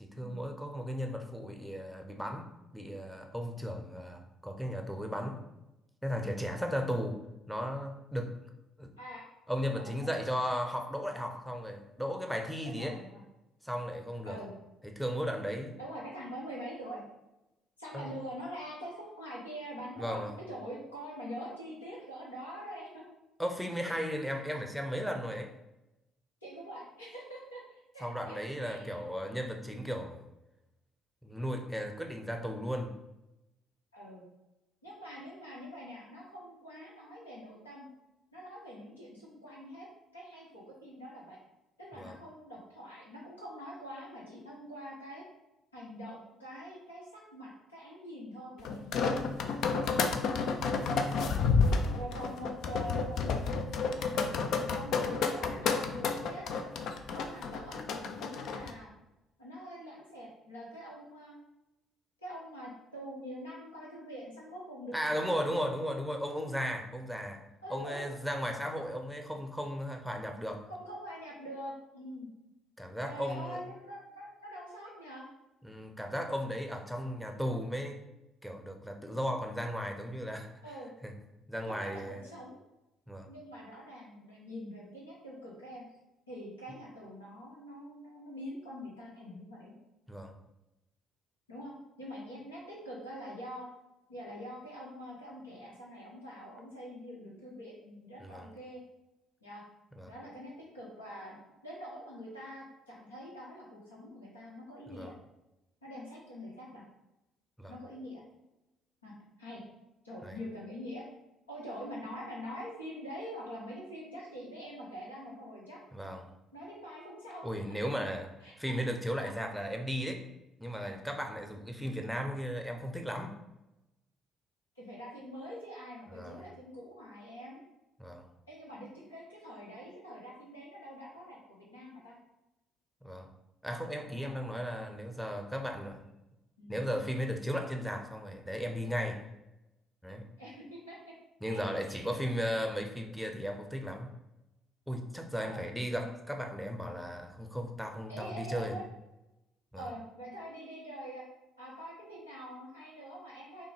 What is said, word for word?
Chỉ thương mỗi có một cái nhân vật phụ bị ờ, bị bắn, bị ờ, ông trưởng ờ, có cái nhà tù ấy bắn. Cái thằng trẻ trẻ sắp ra tù, nó được ông nhân vật chính dạy cho học đỗ đại học, xong rồi đỗ cái bài thi gì ấy, xong lại không được. Ừ, Thấy thương mỗi đoạn đấy. đúng rồi, cái thằng mới mười mấy tuổi, xong rồi lừa nó ra tới khúc ngoài kia bắn nó. Vâng. Cái trời ơi, coi mà nhớ chi tiết cỡ đó đó em. Ơ phim ấy hay nên em em phải xem mấy lần rồi ấy. Chị cũng vậy. Sau đoạn đấy là kiểu ờ, nhân vật chính kiểu nuôi ờ, quyết định ra tù luôn. Ừ, nhưng mà nhưng mà như vậy nè, nó không quá nói về nội tâm, nó nói về những chuyện xung quanh hết. Cái hay của cái phim đó là vậy, tức là nó Vâng. không độc thoại, nó cũng không nói quá, mà chỉ thông qua cái hành động, cái cái sắc mặt, cái ánh nhìn thôi là mình hiểu được cái câu chuyện. Rồi một một ờ, một cái cảnh mà ông chủ của cái thằng người duy nhất á, cái thằng đó ông này đúng là nó hơi lãng xẹt, là cái ông ờ, cái ông mà tù nhiều năm coi thư viện xong cuối cùng được À đúng thả. rồi, đúng rồi, đúng rồi, đúng rồi, ông ông già, ông già, Ừ, ông ừ, ấy ra ngoài xã hội ông ấy không không hòa nhập được. không không hòa nhập được. Ừ. Cảm giác Trời ông ơi, nó nó nó, nó đau xót nhờ. ừm, cảm giác ông đấy ở trong nhà tù mới kiểu được là tự do, còn ra ngoài giống như là Ừ, ra không có ngoài. tận sống. Vâng. Nhưng mà rõ ràng là nhìn về cái nét tiêu cực các em, thì cái nhà tù nó nó nó nó biến con người ta thành như vậy, Vâng. đúng không? Nhưng mà nét, nét tích cực á là do, giờ là do cái ông ờ, cái ông trẻ sau này ông vào ông xây dựng được thư viện rất là Vâng. ok nha. Vâng. Đó là cái nét tích cực, và đến nỗi mà người ta cảm thấy đó là cuộc sống của người ta, nó có ý nghĩa, Vâng. nó đem sách cho người khác đọc, nó Vâng. có ý nghĩa. À, hay, trời ơi, Này. nhiều tầng ý nghĩa. Ôi trời ơi, mà nói mà nói phim đấy hoặc là mấy cái phim, chắc chị với em mà kể ra một hồi chắc Vâng. nói đến mai không xong. Ui, nếu mà phim ấy được chiếu lại rạp là em đi đấy, nhưng mà các bạn lại dùng cái phim Việt Nam kia em không thích lắm. Thì phải ra phim mới chứ, ai mà cứ chiếu Vâng. lại phim cũ hoài em. Vâng. Ê, nhưng mà cái, cái cái thời đấy, cái thời ra phim đấy nó đâu đã có rạp của Việt Nam mà ta. Vâng. À không, em ý Đúng em không? đang nói là nếu giờ các bạn Ừ. nếu giờ phim ấy được chiếu lại trên rạp xong rồi đấy em đi ngay. Đấy. Nhưng giờ lại chỉ có phim ờ, mấy phim kia thì em không thích lắm. Ui, chắc giờ em phải Ờ, đi gặp các bạn để em bảo là không không tao không ê, tao đi ê, chơi. ừ, Vâng. ờ, vậy thôi đi đi rồi. À, coi cái phim nào hay nữa mà em thấy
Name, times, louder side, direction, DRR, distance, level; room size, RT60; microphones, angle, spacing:
voice 1, 0.0-5.4 6.0-7.2 7.5-8.4 8.8-8.9 9.5-13.0 13.6-14.4 14.8-15.8 17.9-18.1 20.0-20.3 23.4-25.5 28.0-30.2 31.2-32.9 41.9-42.2 49.9-50.1 64.9-67.4 67.7-70.7 72.8-73.6 75.6-78.0 78.4-80.5 81.0-81.1 81.5-82.2 83.1-83.3 90.1-90.3 98.2-98.5 99.9-100.1 104.9-105.1 107.6-107.8 110.2-110.4 115.9-116.3 117.4-118.3 118.6-120.2 120.6-123.4 126.1-126.4 128.0-128.3 133.0-133.3 133.6-136.0 136.7-139.3 140.0-140.2 141.4-144.1 144.9-148.8 149.7-149.9, equal, ahead, 4 dB, 0.6 m, -36 dB
voice 2, 9.7-10.2 12.6-13.2 14.2-14.5 15.8-17.0 17.8-23.0 23.9-24.1 26.4-29.1 33.9-34.3 34.8-37.9 38.3-41.4 41.8-45.2 45.7-49.3 50.1-50.7 51.3-51.5 51.9-56.7 57.1-58.9 59.4-61.4 62.2-65.4 67.6-68.1 70.7-72.3 73.0-75.2 80.6-80.9 81.6-82.6 83.3-85.8 86.3-89.8 91.5-91.7 92.0-93.7 94.1-98.8 99.4-99.6 100.1-101.4 101.6-105.1 105.8-106.8 107.7-108.2 109.0-109.1 109.4-109.6 110.0-111.0 111.5-115.8 116.5-117.6 118.4-118.8 119.2-119.3 124.8-127.6 128.5-132.1 134.1-134.3 136.6-136.9 140.4-141.0 141.5-142.1 145.4-145.7 148.1-148.9 149.8-151.3 151.6-153.7, equal, 85° left, -5 dB, 1.0 m, -45 dB
sound 1, 48.6-58.7, left 4 dB, 55° left, 0.4 m, -30 dB
5.5 x 2.2 x 3.3 m, 0.95 s
figure-of-eight pair, 50°, 0 cm